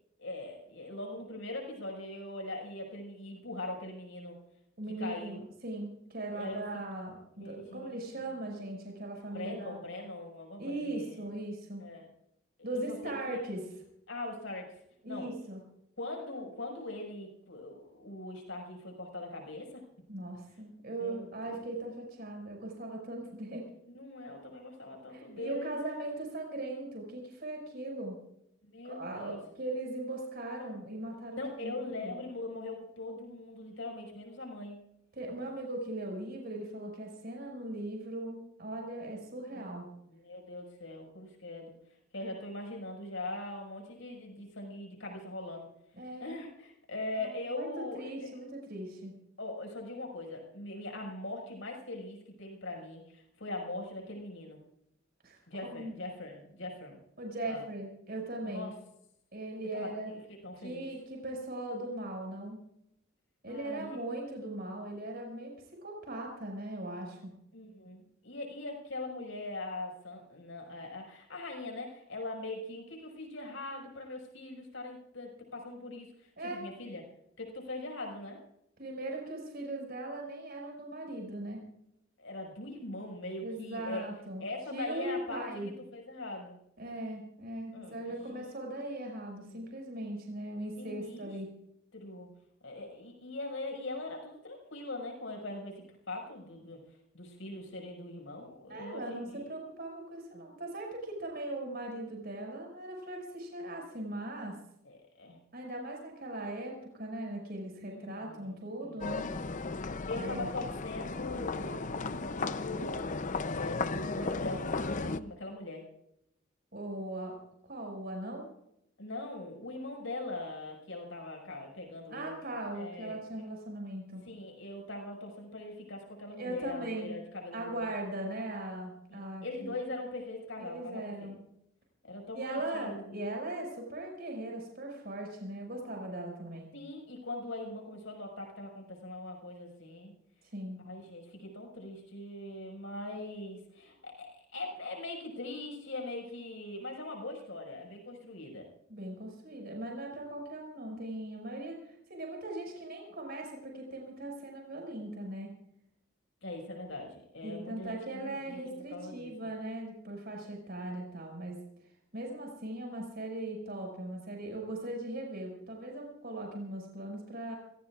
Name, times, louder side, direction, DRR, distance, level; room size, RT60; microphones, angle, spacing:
voice 1, 0.2-4.4 5.0-5.4 6.3-6.7 7.4-8.0 9.3-11.2 11.8-12.1 12.7-13.4 14.1-14.8 15.1-15.3 16.0-19.8 21.0-21.6 23.9-25.8 28.6-29.4 31.3-34.8 39.5-39.7 40.1-41.8 42.1-45.7 46.2-48.3 49.4-54.6 55.5-57.0 57.4-57.6 58.4-58.7 59.7-60.9 63.5-64.0 67.5-77.0 77.4-78.4 82.2-84.1 84.4-85.5 85.9-86.6 87.7-88.8 89.4-89.6 90.8-91.3 91.9-92.3 92.6-99.4 104.8-105.4 107.9-108.5 108.8-109.3 110.1-115.9 119.0-122.4 122.7-123.4 124.2-127.8 129.1-131.3 132.0-133.2 136.7-140.1 140.8-148.7 156.4-158.6 158.9-159.3, left 2 dB, 70° left, 1 dB, 5.8 m, -41 dB
voice 2, 4.8-9.8 10.6-11.9 12.6-13.8 15.0-15.6 20.1-23.7 25.1-28.2 28.8-32.1 35.1-39.8 46.0-46.3 47.2-49.2 55.2-55.9 57.2-58.7 59.3-60.1 60.6-62.6 63.4-67.3 76.4-76.6 78.8-81.6 83.4-85.7 86.8-91.5 98.7-104.6 105.5-109.3 110.1-110.5 116.7-117.3 117.6-118.5 122.1-124.2 126.4-127.1 127.5-129.7 130.6-131.4 132.3-136.7 140.5-140.8 148.9-155.5 157.4-161.6 162.1-167.6, right 1 dB, 50° right, 0 dB, 5.8 m, -39 dB
sound 1, 109.0-115.2, left 3 dB, 40° left, 0.6 m, -35 dB
29.0 x 17.5 x 2.5 m, 0.78 s
head